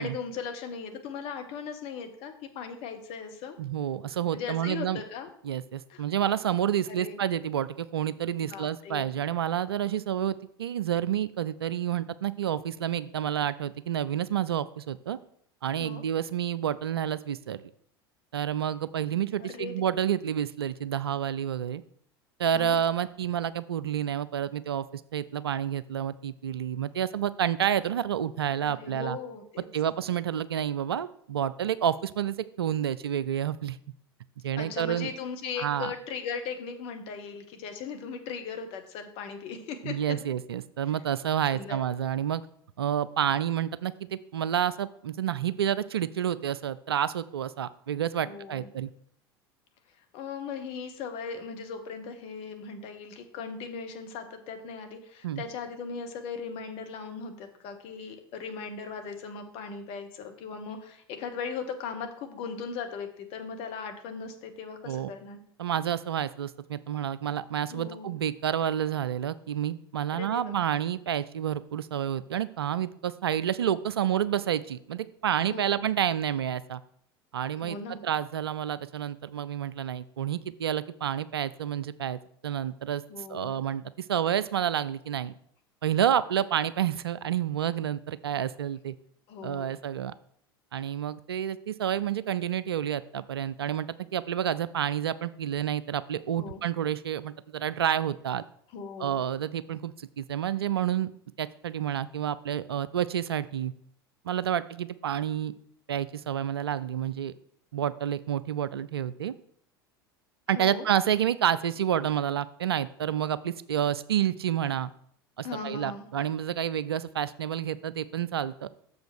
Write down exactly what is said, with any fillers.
आणि हं. तुमचं लक्ष नाहीये, तर तुम्हाला आठवणच नाही येत का, की पाणी प्यायचंय असं? हो, असं म्हणजे होतं म्हणून असंही एकदम होतं का? Yes, yes. म्हणजे मला समोर दिसलीच अरे पाहिजे ती बॉटल किंवा कोणीतरी दिसलंच बापरे! पाहिजे आणि मला तर अशी सवय होती, की जर मी कधीतरी म्हणतात ना, की ऑफिसला मी एकदा मला आठवते, की नवीनच माझं ऑफिस होतं आणि एक हो. दिवस मी बॉटल न्यायलाच विसरली. तर मग पहिली मी छोटीशी अरे एक देवा! बॉटल घेतली बिसलरीची दहा वाली वगैरे. तर हां. अ, मग ती मला काही पुरली नाही. मग परत मी ते ऑफिसच्या इथलं पाणी घेतलं, मग ती पिली. मग ते असं बघ कंटाळा येतो ना सारखं उठायला अरे हो, आपल्याला. मग तेच. तेव्हापासून मी ठरवलं, की नाही बाबा बॉटल एक ऑफिसमध्येच एक ठेवून द्यायची वेगळी आपली. अच्छा, म्हणजे जेणेकरून ही तुमची एक हां. ट्रिगर टेक्निक म्हणता येईल, की ज्याच्याने तुम्ही ट्रिगर होतात, "चल पाणी पी." Yes, yes, yes. तर मग तसं व्हायचं सुंदर. माझं आणि मग अ, पाणी म्हणतात ना, की ते मला असं म्हणजे नाही पिलं तर चिड होते, असं त्रास होतो असा, वेगळंच वाटतं हो. काहीतरी. अ, मग ही सवय म्हणजे जोपर्यंत हे म्हणता येईल, की कंटिन्युएशन सातत्यात नाही आली, हं. त्याच्या आधी तुम्ही असं काही रिमाइंडर लावून होतात का, की रिमाइंडर वाजायचं मग पाणी प्यायचं किंवा मग एखाद वेळी होतं कामात खूप गुंतून जातं व्यक्ती, तर मग त्याला आठवण नसते, तेव्हा कसं हो. करणार? तर माझं असं व्हायचं जसं तुम्ही आता म्हणालात, की मला माझ्यासोबत तर खूप हो. बेकारवालं झालेलं, की मी मला अरे ना देवा! पाणी प्यायची भरपूर सवय होती आणि काम इतकं साईडला अशी लोकं समोरच बसायची. मग ते पाणी प्यायला हो. पण टाईम नाही मिळायचा आणि मग हो इतका ना. त्रास झाला मला त्याच्यानंतर मग मी म्हटलं, "नाही, कोणीही किती आलं, की पाणी प्यायचं म्हणजे प्यायचं." त्याच्यानंतरच अ, हो. म्हणतात ती सवयच मला लागली, की नाही, पहिलं आपलं पाणी प्यायचं आणि मग नंतर काय असेल ते अ, हो. सगळं. आणि मग ते ती सवय म्हणजे कंटिन्यू ठेवली आत्तापर्यंत आणि म्हणतात ना, की आपले बघा जर पाणी जर आपण पिलं नाही, तर आपले ओठ हो. पण थोडेसे म्हणतात ना, जरा ड्राय होतात. अ, हो. तर ते पण खूप चुकीचं आहे. म्हणजे म्हणून त्याच्यासाठी म्हणा किंवा आपल्या अ, त्वचेसाठी मला तर वाटतं, की ते पाणी प्यायची सवय मला लागली. म्हणजे बॉटल एक मोठी बॉटल ठेवते आणि हो. त्याच्यात पण असं आहे, की मी काचेची बॉटल मला लागते, नाहीतर मग आपली स्टी अ, स्टीलची म्हणा, असं हां, काही हां. लागतं आणि मग जर काही वेगळं असं फॅशनेबल घेतलं ते पण चालतं.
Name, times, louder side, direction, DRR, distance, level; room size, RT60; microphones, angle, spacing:
voice 1, 0.0-3.6 4.3-5.3 5.9-6.1 6.9-7.2 8.4-9.1 15.8-16.0 19.4-19.8 22.5-22.8 28.6-29.7 34.6-40.2 41.5-41.8 48.2-48.7 50.1-65.4 67.7-68.1 70.1-70.6 75.5-75.8 77.6-78.0 83.1-83.5 89.3-89.7 96.3-96.6 98.7-99.2 110.5-110.9 115.4-116.0, left 5 dB, 50° left, 6 dB, 1.3 m, -38 dB
voice 2, 3.6-5.0 5.4-15.2 15.6-17.6 18.3-21.8 22.4-29.2 29.7-33.8 34.4-35.1 35.6-35.9 39.8-42.4 42.8-48.9 55.2-55.4 64.8-65.1 65.6-76.8 77.3-83.0 83.3-85.3 85.8-88.9 89.4-90.1 90.7-98.4 99.0-101.1 101.4-103.7 104.2-105.5 105.9-107.3 107.7-109.3 110.5-114.9 115.4-118.7, right 10 dB, 80° right, 16 dB, 0.4 m, -29 dB
6.9 x 5.2 x 6.3 m, 0.65 s
figure-of-eight pair, 80°, 13 cm